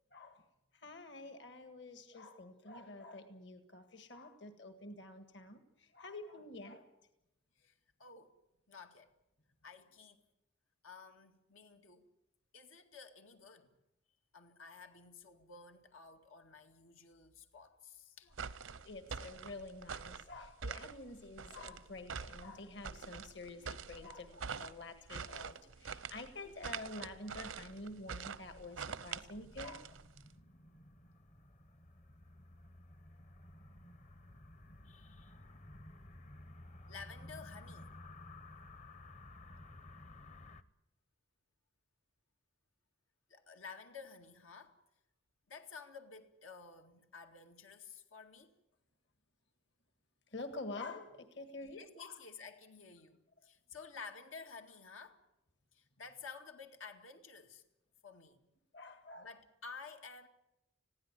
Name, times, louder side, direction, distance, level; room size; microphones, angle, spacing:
voice 1, 0.1-0.4 0.7-6.9 18.7-29.9 50.3-52.2 58.7-59.3, left 2 dB, 60° left, 1.7 m, -48 dB
voice 2, 8.0-8.3 8.7-9.1 9.6-10.2 10.8-12.1 12.5-13.7 14.3-18.3 34.8-35.3 36.9-37.9 43.3-44.8 45.5-48.5 51.6-55.2 55.7-57.6 58.0-58.4 59.2-60.3, left 5 dB, 90° left, 2.1 m, -52 dB
sound 1, 18.3-30.3, right 6 dB, 80° right, 0.8 m, -45 dB
sound 2, 26.5-40.6, left 2 dB, 35° left, 0.9 m, -55 dB
20.5 x 16.0 x 10.0 m
head